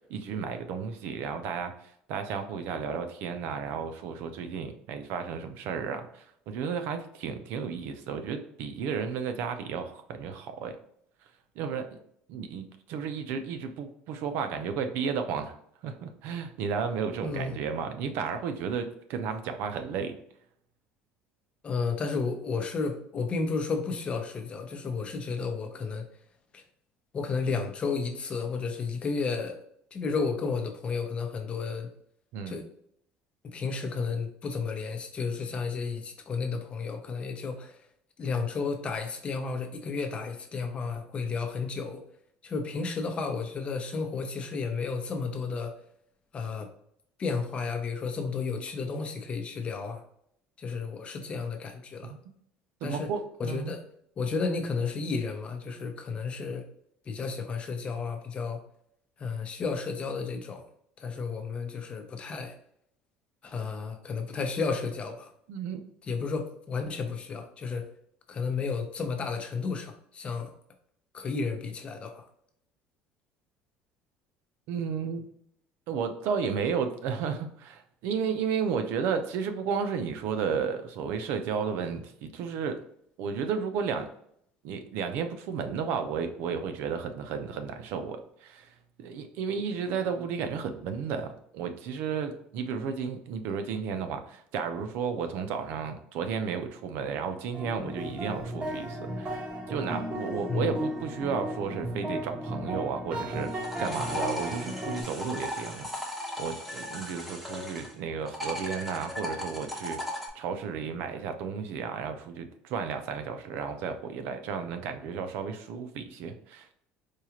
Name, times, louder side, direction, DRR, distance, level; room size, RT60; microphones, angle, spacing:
voice 1, 0.1-1.7 2.1-10.7 11.6-12.0 12.3-15.6 15.8-20.2 32.3-32.6 52.0-52.2 52.8-53.7 65.5-65.8 74.7-75.2 75.9-82.8 83.2-84.1 84.6-103.5 103.8-105.9 106.4-110.0 110.3-116.7, right 6 dB, 70° right, 7 dB, 0.6 m, -33 dB
voice 2, 17.2-17.6 21.6-26.1 26.5-26.6 27.1-29.6 29.9-31.9 32.5-32.6 33.4-37.9 38.2-42.0 42.4-45.7 46.3-46.7 47.2-50.0 50.6-52.1 52.8-53.1 53.4-53.8 54.2-56.7 57.0-58.6 59.2-60.7 61.0-62.6 63.4-65.3 66.0-67.9 68.3-70.5 71.1-72.2 100.5-100.7, left 4 dB, 30° left, 5 dB, 0.8 m, -32 dB
sound 1, 97.5-105.0, equal, 35° right, 1.3 m, -35 dB
sound 2, 103.3-107.9 108.3-110.3, left 1 dB, 5° right, 1.1 m, -36 dB
4.6 x 2.4 x 2.9 m, 0.69 s
cardioid pair, 125°, 4 cm